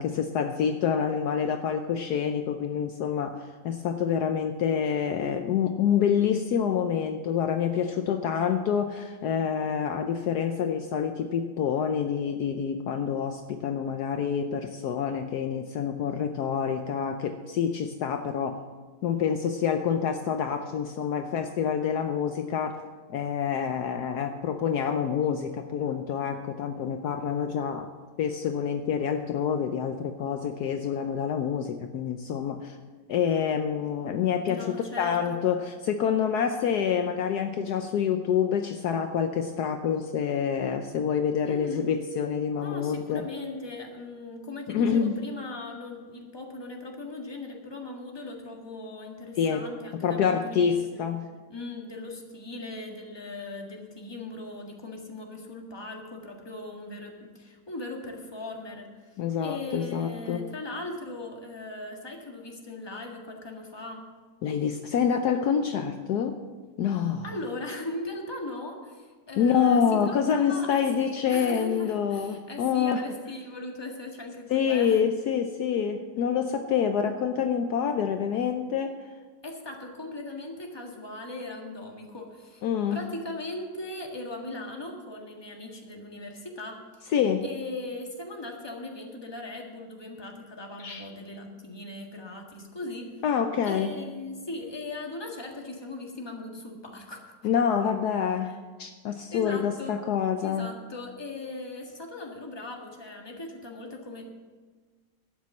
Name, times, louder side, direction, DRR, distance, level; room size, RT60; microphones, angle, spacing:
voice 1, 0.0-18.6 19.0-22.8 23.1-27.9 28.2-32.8 33.1-43.3 44.7-45.2 49.4-49.7 50.0-51.3 59.2-60.5 64.4-66.4 66.8-67.2 69.4-73.0 74.5-79.1 82.6-83.0 87.1-87.4 90.8-91.1 93.2-93.9 97.4-100.7, left 7 dB, 70° left, 6 dB, 1.1 m, -27 dB
voice 2, 34.5-35.4 41.5-41.9 42.6-51.1 51.5-64.1 67.2-75.0 79.4-87.1 87.4-93.2 93.6-97.3 98.5-98.6 99.3-100.0 100.4-104.3, left 2 dB, 15° left, 1 dB, 1.6 m, -39 dB
12.0 x 8.4 x 7.1 m, 1.4 s
omnidirectional pair, 1.9 m